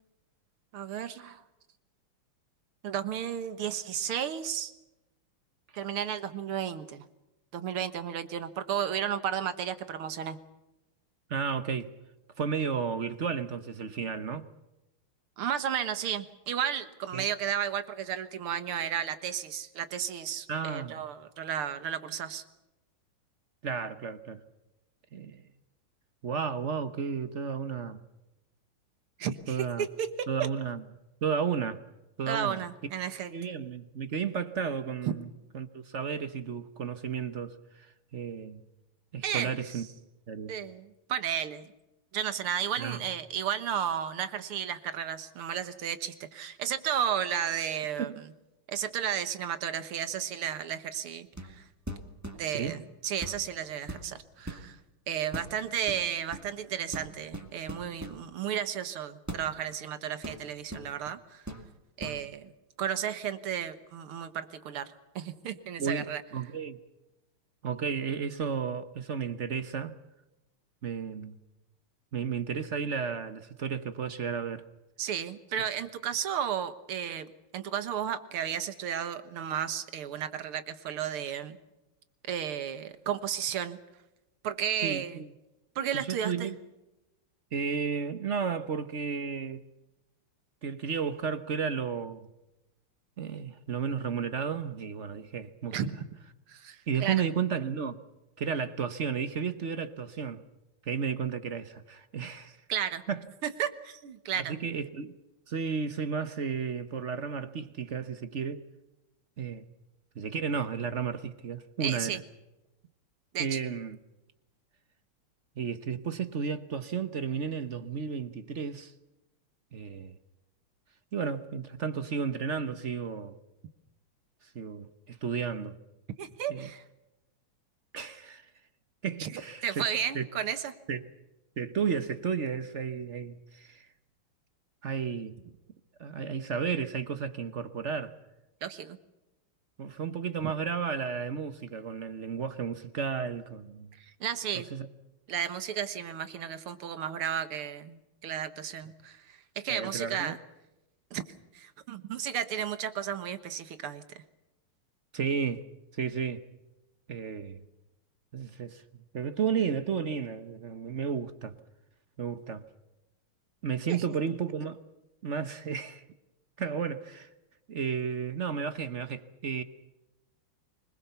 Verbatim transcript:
A ver, en dos mil dieciséis terminé en el dos mil veinte. dos mil veinte, dos mil veintiuno, porque hubieron un par de materias que promocioné. Ah, ok. Fue medio virtual entonces el final, ¿no? Más o menos, sí. Igual, con medio Sí. quedaba igual porque ya el último año era la tesis. La tesis eh, Ah, no, no la, no la cursás. claro, claro, claro. Eh, wow, wow, qué toda una, toda, toda una, toda una, toda Toda una. una, Qué, en qué efecto. bien, me, me quedé impactado con, con tus saberes y tus conocimientos eh, Eh, escolares universitarios. eh, ponele. Yo no sé nada. Igual, No. eh, igual no, no ejercí las carreras, nomás las estudié de chiste. Excepto la de, excepto la de cinematografía, esa sí la, la ejercí. De, ¿Sí? sí, esa sí la llegué a ejercer. Eh, bastante, bastante interesante. Eh, muy, muy gracioso trabajar en cinematografía y televisión, la verdad. Eh, conocer gente muy particular en esa Uy, carrera. ok. Ok, e- eso, eso me interesa. Me, me, me interesa ahí la- las historias que puedas llegar a ver. Sí, pero Sí. en tu caso, eh, en tu caso vos que habías estudiado nomás eh, una carrera que fue lo de eh, composición, ¿por Sí, sí. qué, por qué la Yo estudiaste? estudié, eh, nada, porque que- quería buscar qué era lo, eh, lo menos remunerado y bueno, dije música. Y después me Claro. di cuenta que no, que era la actuación. Y dije, voy a estudiar actuación. Que ahí me di cuenta que era esa. Claro, claro. Así que eh, soy, soy más eh, por la rama artística, si se quiere. Eh, si se quiere, no, es la rama artística, Eh, una de las. sí, de hecho. Eh, y este, después estudié actuación, terminé en el dos mil veintitrés. eh, y bueno, mientras tanto sigo entrenando, sigo, sigo estudiando. Eh, ¿Te fue se, bien con se- esa? se- se estudia, se estudia, es, hay, hay, hay, hay hay saberes, hay cosas que incorporar. Lógico. Fue un poquito más brava la de música, con el lenguaje musical, con No, todas esas. sí. La de música sí me imagino que fue un poco más brava que, que la de actuación. Es que Eh, que la música, verdad. música tiene muchas cosas muy específicas, ¿viste? Sí, sí, sí. Eh, es- es- pero estuvo linda, estuvo linda. Me, me gusta, me gusta. Me siento por ahí un poco más, más eh, bueno, eh, no, me bajé, me bajé. Eh,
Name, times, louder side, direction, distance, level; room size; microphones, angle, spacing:
voice 1, 0.7-1.4 2.8-4.7 5.8-7.1 7.5-10.4 15.4-22.4 29.2-30.5 32.3-33.3 39.2-39.8 40.5-41.7 42.1-48.2 48.7-51.6 52.3-54.8 55.1-61.4 62.0-62.5 62.8-66.2 75.0-81.6 82.3-83.8 84.4-85.2 85.8-86.5 95.7-95.9 96.5-97.3 102.7-103.0 103.4-104.6 111.8-112.2 113.3-113.6 126.2-126.8 129.2-130.7 138.6-139.0 144.0-144.7 145.3-150.4 151.1-151.2 151.5-154.0 163.9-164.2, right 9 dB, 80° right, 2.2 m, -33 dB
voice 2, 11.3-11.9 12.4-14.5 17.1-17.3 20.5-21.0 23.6-24.4 25.1-25.4 26.2-28.0 29.5-29.8 30.3-30.8 31.2-31.8 32.2-32.6 33.3-35.3 35.5-37.9 38.1-38.6 39.1-39.8 40.3-40.6 42.8-43.0 48.0-48.2 52.5-52.8 65.8-66.8 67.6-69.9 70.8-71.4 72.1-74.7 84.8-85.3 85.9-86.5 87.5-89.6 90.6-92.3 93.2-95.8 96.9-98.0 98.4-100.4 100.8-102.6 103.1-103.2 104.3-105.1 105.5-108.6 109.4-109.6 110.1-112.2 113.4-114.0 115.6-118.9 119.7-120.1 121.1-123.4 124.5-125.8 126.5-126.7 127.9-128.5 129.0-129.8 130.1-130.2 130.9-131.0 131.6-133.9 134.8-135.3 136.0-138.1 139.8-143.9 144.5-144.9 149.7-150.4 155.1-155.6 155.9-156.4 157.1-157.6 158.3-161.5 162.2-162.6 163.6-164.8 165.2-166.0 166.6-167.3 167.7-169.6, right 6 dB, 45° right, 1.0 m, -33 dB
sound 1, 51.3-51.6 51.9-52.8 53.2-53.5 53.8-54.7 55.3-55.6 55.9-56.5 56.9-58.2 59.3-59.5 60.2-61.2 61.5-61.7 62.0-62.2, right 1 dB, 10° right, 1.8 m, -40 dB
25.0 x 20.5 x 7.0 m
omnidirectional pair, 2.4 m